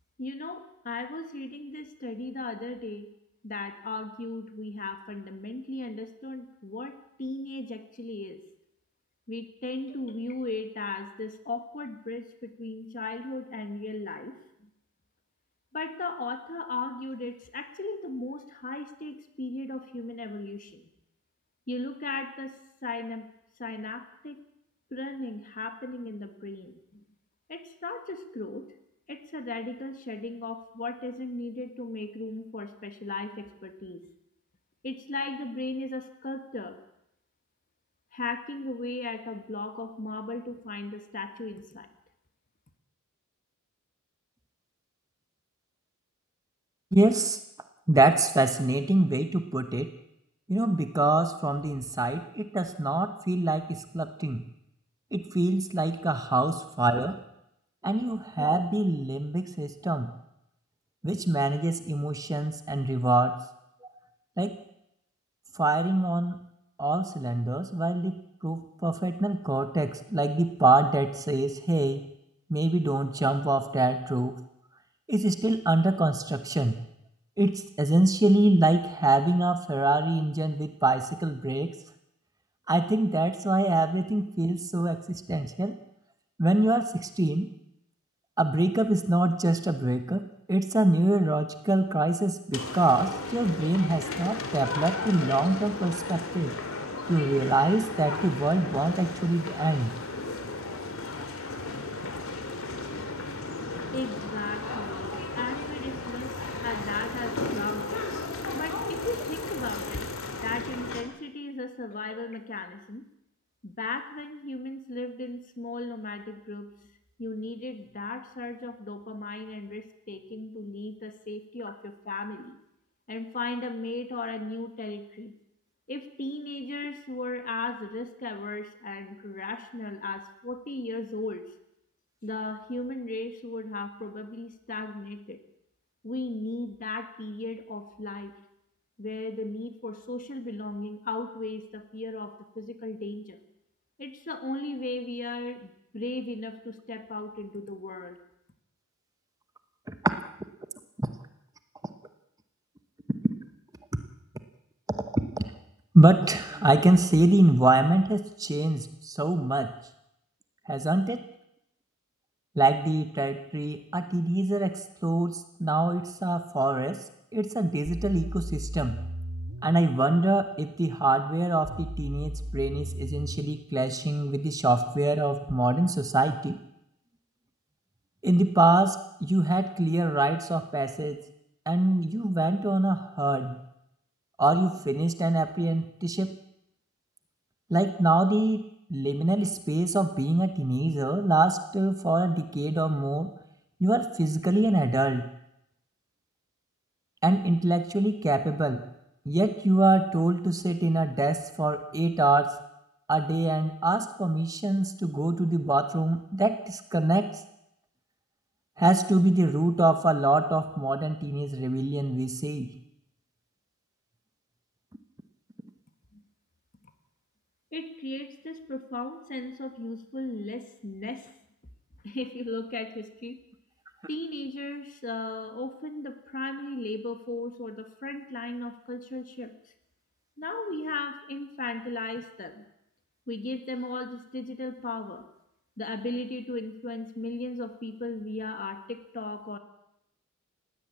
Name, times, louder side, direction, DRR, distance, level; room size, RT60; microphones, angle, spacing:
voice 1, 0.2-3.1 3.4-8.4 9.3-14.3 15.7-20.9 21.7-23.3 23.6-24.4 24.9-27.0 27.5-28.7 29.1-34.0 34.8-36.8 38.1-41.9 103.9-108.0 108.5-110.1 110.4-113.1 113.6-116.7 117.2-122.6 123.1-125.3 125.9-131.4 132.2-135.4 136.0-138.3 139.0-143.4 144.0-148.2 216.1-216.2 217.7-221.3 222.0-223.4 224.1-229.5 230.4-232.7 233.3-235.2 235.8-239.6, left 2 dB, 40° left, 10 dB, 1.7 m, -36 dB
voice 2, 46.9-47.4 47.9-49.9 50.5-54.4 55.1-57.2 57.8-60.1 61.0-63.3 64.4-64.5 65.5-66.4 66.8-68.2 68.4-72.1 72.5-74.4 75.1-76.8 77.4-81.7 82.7-85.7 86.4-87.5 88.4-96.5 97.1-99.9 105.1-105.2 149.9-150.0 151.0-151.1 155.4-155.5 155.9-159.7 160.7-161.2 162.6-167.0 167.3-169.0 169.6-176.6 178.2-181.2 181.7-183.6 184.4-186.3 187.7-188.6 188.9-193.3 193.8-195.2 197.2-198.8 199.3-202.5 203.1-207.3 208.8-212.7, right 2 dB, 15° right, 10 dB, 1.0 m, -25 dB
sound 1, 92.5-111.0, left 3 dB, 70° left, 2.5 m, -34 dB
sound 2, 167.8-169.8 171.6-173.6 175.5-175.6, equal, 65° right, 1.6 m, -35 dB
20.0 x 16.0 x 8.7 m, 0.80 s
head